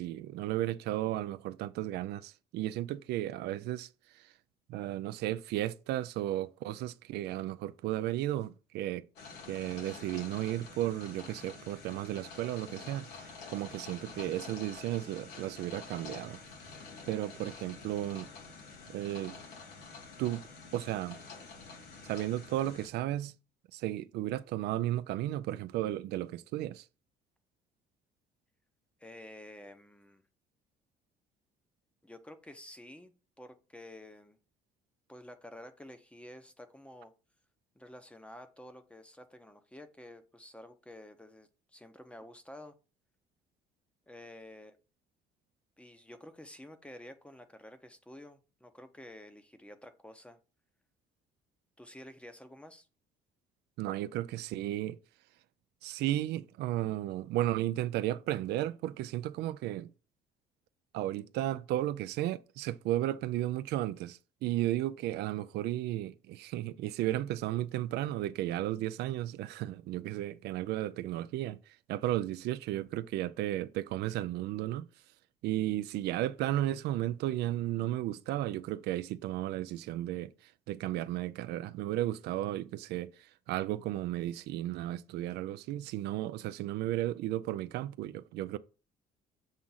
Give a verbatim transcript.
y no le hubiera echado a lo mejor tantas ganas. Y yo siento que a veces, ah, no sé, fiestas o cosas que a lo mejor pude haber ido, que, que decidí no ir por, yo qué sé, por temas de la escuela o lo que sea, como que siento que esas decisiones la- las hubiera cambiado. Pero, por ejemplo, eh, tú, o sea, sabiendo todo lo que sabes, segui- hubieras tomado el mismo camino, por ejemplo, de lo, de lo que estudias. Em, yo creo que sí, porque pues la carrera que elegí está como relacionada a todo lo que es la tecnología, que pues es algo que desde siempre me ha gustado. Eh, y yo creo que sí me quedaría con la carrera que estudio, no creo que elegiría otra cosa. ¿Tú sí elegirías algo más? No, yo creo que sí. Sí, ah, bueno, le intentaría aprender porque siento como que ahorita todo lo que sé se pudo haber aprendido mucho antes. Y yo digo que a lo mejor y, y si hubiera empezado muy temprano, de que ya a los diez años, yo qué sé, en algo de la tecnología, ya para los dieciocho yo creo que ya te, te comes al mundo, ¿no? Y si ya de plano en ese momento ya no me gustaba, yo creo que ahí sí tomaba la decisión de, de cambiarme de carrera. Me hubiera gustado, yo qué sé, algo como medicina, estudiar algo así. Si no, o sea, si no me hubiera ido por mi campo, yo, yo creo.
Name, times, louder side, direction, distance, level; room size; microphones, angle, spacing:
voice 1, 0.0-4.3 4.7-9.0 9.5-16.4 17.1-18.3 18.9-19.4 20.2-20.4 20.7-21.2 22.0-23.3 23.7-26.9 53.8-55.0 55.8-59.9 60.9-74.9 75.4-88.6, right 14 dB, 75° right, 0.4 m, -34 dB
sound 1, 9.2-22.9, left 4 dB, 80° left, 1.7 m, -48 dB
voice 2, 29.0-30.2 32.0-34.4 35.1-37.1 37.8-42.7 44.1-44.8 45.8-50.4 51.8-52.9, left 1 dB, 5° left, 0.7 m, -50 dB
7.2 x 2.5 x 5.6 m
cardioid pair, 110°, 17 cm